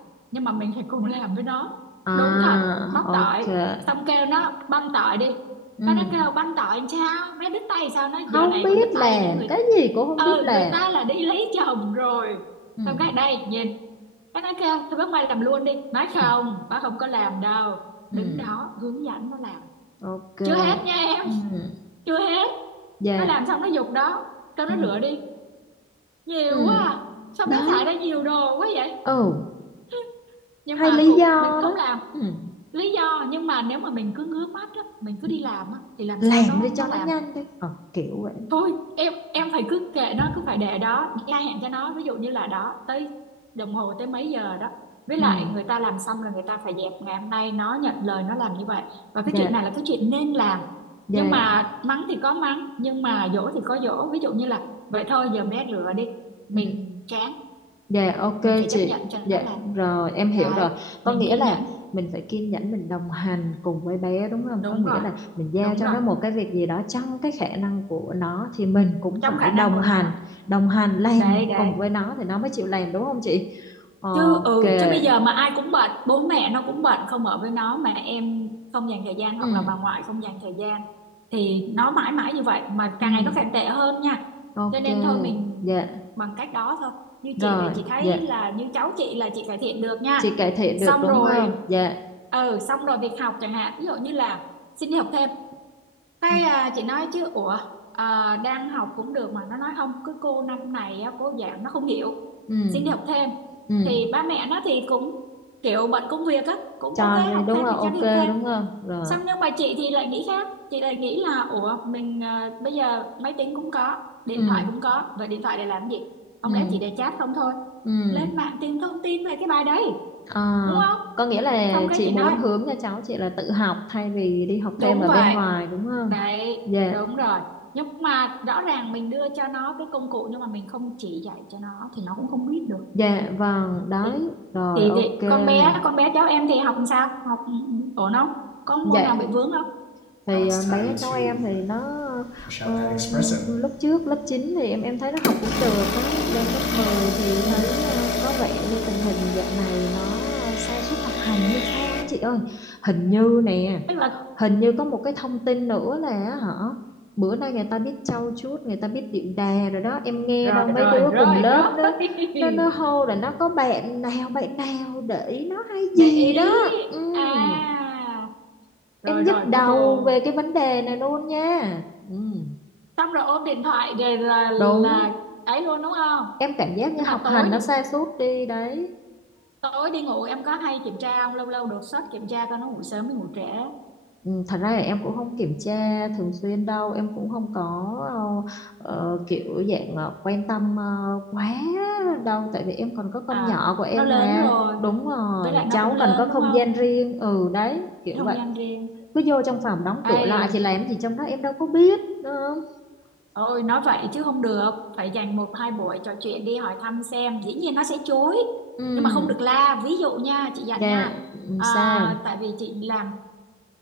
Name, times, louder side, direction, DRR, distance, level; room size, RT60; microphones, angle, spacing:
voice 1, 0.3-1.7 2.1-2.6 2.9-3.5 3.9-5.3 5.9-9.5 10.2-12.4 12.9-13.7 14.3-17.8 18.1-19.6 20.4-21.3 22.1-22.5 23.2-24.2 24.6-25.2 26.3-27.0 27.4-28.9 29.9-30.1 30.7-32.0 32.7-37.1 38.5-43.1 43.6-44.7 45.1-48.8 49.1-50.6 51.1-54.6 54.9-56.1 56.5-57.3 58.4-59.6 60.4-60.7 61.1-61.7 64.6-65.0 65.6-66.0 69.2-70.1 71.2-71.7 74.1-80.8 81.3-84.2 84.7-85.7 86.2-86.9 87.2-90.2 90.9-91.5 92.3-94.4 94.8-95.3 96.2-97.7 98.0-102.2 102.7-103.3 103.8-105.2 105.6-108.3 109.1-110.5 110.7-114.0 114.3-116.0 116.4-117.6 118.1-119.9 120.7-121.0 121.7-122.4 124.8-125.4 126.1-126.6 126.9-127.4 127.7-132.8 134.0-134.1 134.8-138.3 138.7-139.6 147.4-147.7 153.9-154.1 160.4-162.7 165.9-166.9 167.1-168.3 169.0-170.1 173.0-175.1 175.5-176.3 177.0-177.6 179.6-183.7 193.3-193.6 193.9-194.8 195.4-196.6 198.1-198.9 200.0-200.6 203.4-208.5 208.9-211.1 211.6-213.1, right 4 dB, 75° right, 11 dB, 0.6 m, -23 dB
voice 2, 2.1-3.8 5.8-6.2 8.3-10.8 12.8-13.1 16.2-16.3 18.1-18.6 20.0-20.8 21.2-21.8 23.0-23.3 24.7-24.9 26.5-26.8 27.5-27.9 29.1-29.5 30.8-31.8 32.1-32.5 35.2-35.3 36.2-38.5 40.2-40.3 45.2-45.5 49.3-49.5 51.1-51.4 56.5-56.8 57.9-59.0 59.3-61.6 61.9-73.8 74.0-75.1 79.4-79.7 83.0-83.4 84.6-86.0 87.4-88.2 90.2-92.0 96.3-96.4 102.5-102.9 103.7-104.0 107.0-109.2 114.3-114.7 116.4-116.8 117.8-118.3 120.3-120.8 121.2-126.2 126.7-127.2 132.9-135.7 138.8-139.1 140.3-153.8 154.4-156.7 157.2-161.9 162.4-167.6 169.1-172.5 174.6-175.1 176.4-178.9 184.2-194.5 194.8-198.4 199.1-202.6 208.8-209.3 210.7-212.1 212.8-213.0, left 2 dB, 20° left, 9 dB, 0.3 m, -23 dB
sound 1, 140.3-141.8 142.1-143.5 144.2-144.4 145.2-152.0, left 3 dB, 70° left, 1.0 m, -26 dB
16.5 x 9.7 x 2.4 m, 1.4 s
head